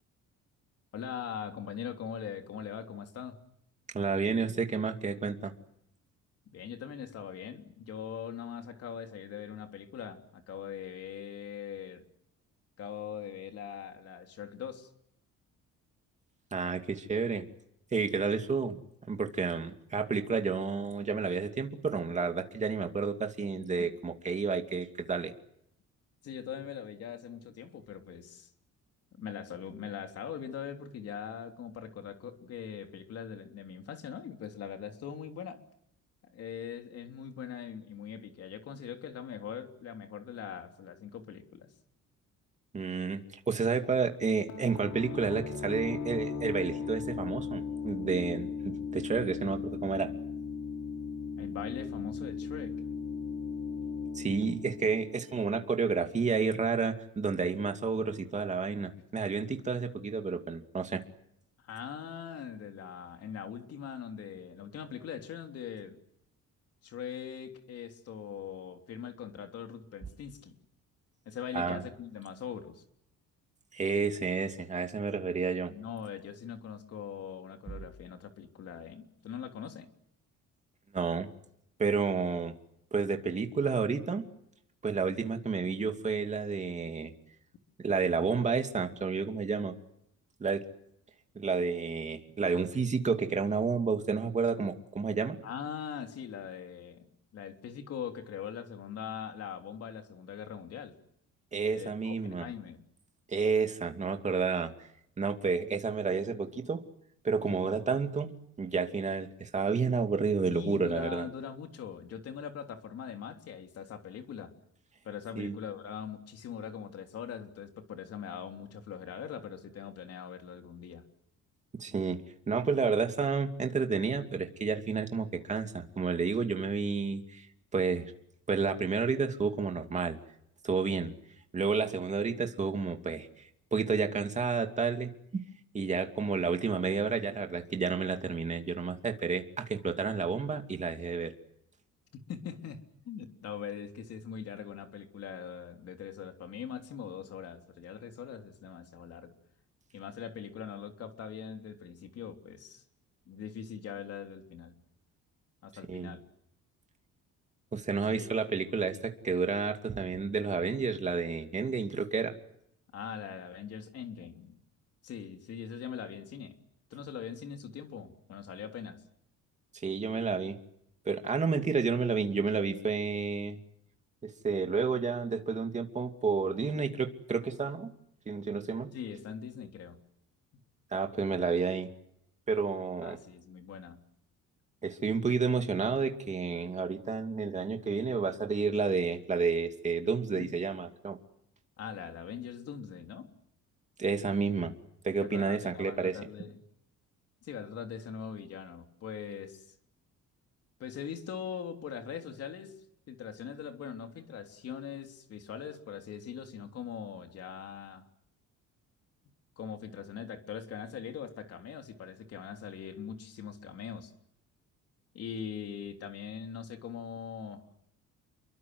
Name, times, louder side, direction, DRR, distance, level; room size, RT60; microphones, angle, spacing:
voice 1, 0.9-3.4 6.5-12.0 12.8-14.9 26.2-28.5 29.2-35.6 36.2-41.7 51.3-52.7 61.6-66.0 66.8-70.6 71.2-72.8 75.7-79.9 95.4-97.1 97.3-101.0 101.7-102.8 107.4-107.5 110.5-114.5 115.0-121.0 142.1-142.8 143.0-149.4 149.9-152.8 153.3-154.8 155.6-156.2 158.1-158.3 162.9-164.6 165.0-166.6 166.9-169.0 178.9-180.0 180.5-180.6 183.0-184.0 190.4-190.5 191.8-193.3 195.2-196.6 197.4-199.7 200.8-208.0 209.6-214.1 215.1-217.6, left 8 dB, 50° left, 6 dB, 3.4 m, -41 dB
voice 2, 3.9-5.5 16.5-17.4 17.9-18.8 19.1-25.3 42.7-50.1 54.1-61.0 71.5-71.8 73.7-75.7 80.9-81.3 81.8-82.5 82.9-84.2 84.8-87.1 87.8-89.7 90.4-90.6 91.3-95.4 101.5-102.5 103.3-104.9 105.2-106.8 107.2-111.3 115.4-115.6 121.8-122.2 122.5-127.5 127.7-128.0 128.5-130.2 130.6-131.1 131.5-135.4 135.7-141.3 155.9-156.1 157.7-162.3 169.8-170.6 171.0-173.6 174.2-177.9 178.3-178.9 180.9-181.9 182.5-183.2 184.8-191.2 194.0-194.7 195.0-196.2, right 5 dB, 25° right, 5 dB, 2.5 m, -30 dB
sound 1, 44.5-56.0, left 6 dB, 70° left, 5.0 m, -37 dB
29.5 x 23.5 x 7.9 m, 0.74 s
cardioid pair, 165°, 30 cm